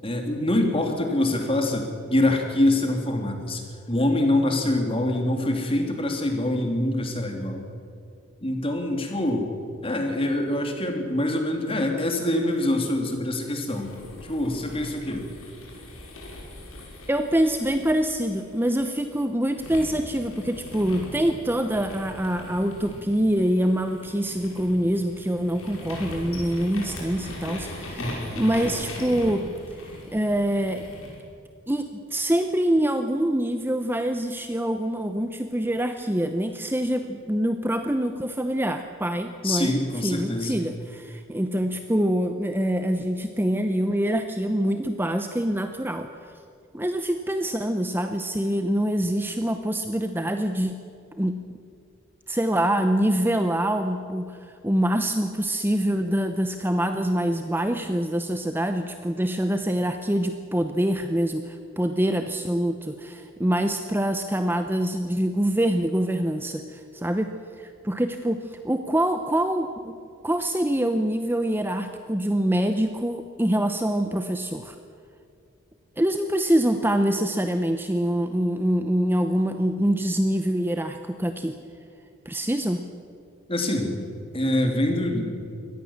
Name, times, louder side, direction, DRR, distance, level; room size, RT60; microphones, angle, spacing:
voice 1, 0.0-3.6 3.9-7.7 8.4-9.5 9.8-13.9 14.2-15.3 28.0-28.2 39.4-40.6 83.5-84.0 84.3-85.5, left 1 dB, 25° left, 3 dB, 3.0 m, -25 dB
sound 1, 13.7-19.1 19.6-31.2, left 1 dB, 80° left, 5.9 m, -40 dB
voice 2, 17.1-29.5 30.1-30.9 31.7-39.7 40.0-46.3 46.7-50.7 51.2-51.4 52.3-70.0 70.2-74.8 76.0-81.6 82.2-82.8, right 1 dB, 10° right, 7 dB, 0.8 m, -25 dB
23.5 x 18.5 x 7.3 m, 2.5 s
head